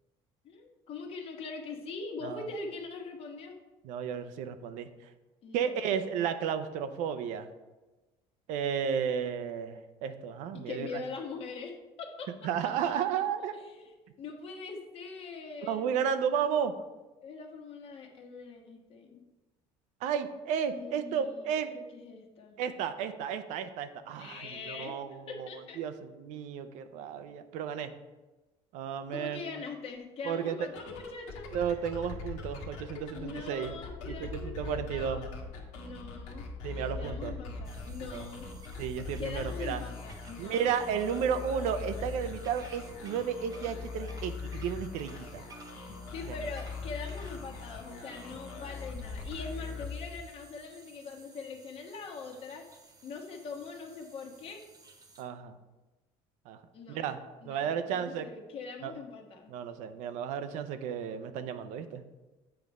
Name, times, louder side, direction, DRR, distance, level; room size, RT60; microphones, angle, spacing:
voice 1, 0.4-3.6 5.4-6.3 10.5-12.3 13.5-15.9 17.2-19.2 20.7-22.5 24.2-25.8 29.1-31.5 33.1-35.4 35.7-36.5 36.9-38.6 39.2-40.6 46.1-52.6 53.0-54.6 56.7-57.0 57.4-59.5, left 4 dB, 50° left, 3 dB, 1.2 m, -42 dB
voice 2, 3.8-4.9 5.5-7.5 8.5-10.9 12.4-13.5 15.6-16.7 20.0-21.7 22.6-25.5 25.8-27.9 28.7-29.4 30.3-30.7 31.5-33.7 34.0-35.2 36.6-37.3 38.1-38.3 38.8-39.8 40.4-45.4 46.3-46.4 55.2-55.5 56.5-56.6 56.9-57.2 57.5-58.3 58.8-58.9 59.5-62.0, right 7 dB, 75° right, 10 dB, 0.6 m, -33 dB
sound 1, 30.8-50.4, left 4 dB, 75° left, 1.3 m, -41 dB
sound 2, 37.6-55.2, right 3 dB, 30° right, 1.1 m, -56 dB
7.8 x 3.5 x 5.3 m, 1.1 s
cardioid pair, 115°, 12 cm